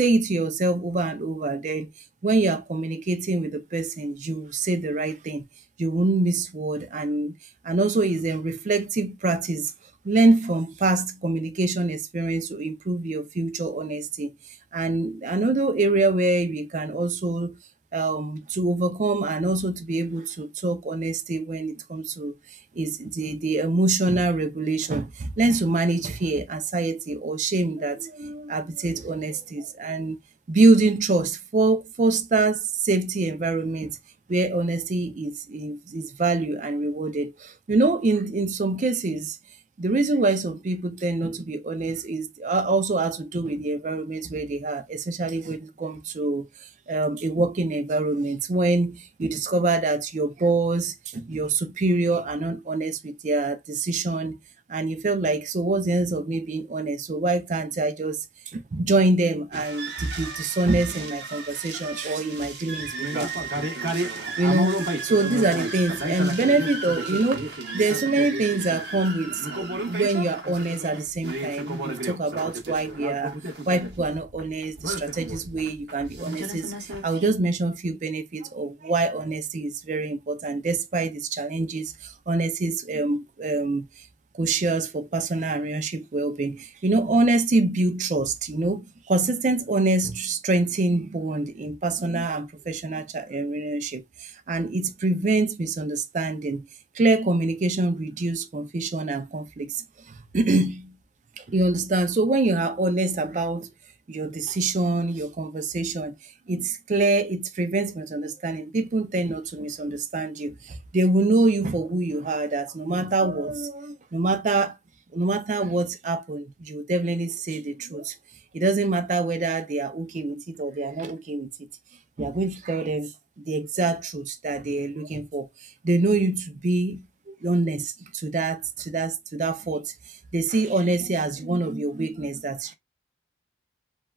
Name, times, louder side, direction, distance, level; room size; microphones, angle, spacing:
voice 1, 0.0-1.9 2.2-5.4 5.8-7.4 7.6-9.7 10.0-14.3 14.7-17.6 17.9-22.3 22.8-30.2 30.5-34.0 34.3-39.4 39.8-46.5 46.9-54.4 54.7-58.2 58.5-63.3 64.4-67.5 67.7-73.4 73.7-76.7 77.0-83.9 84.3-96.7 96.9-99.8 100.3-101.0 101.4-103.7 104.1-106.1 106.5-114.7 115.1-118.1 118.5-121.5 122.2-123.1 123.5-125.5 125.8-129.9 130.3-132.7, right 2 dB, 45° right, 0.4 m, -25 dB
sound 1, 59.5-77.3, right 2 dB, 70° right, 0.9 m, -32 dB
3.3 x 2.2 x 2.2 m
head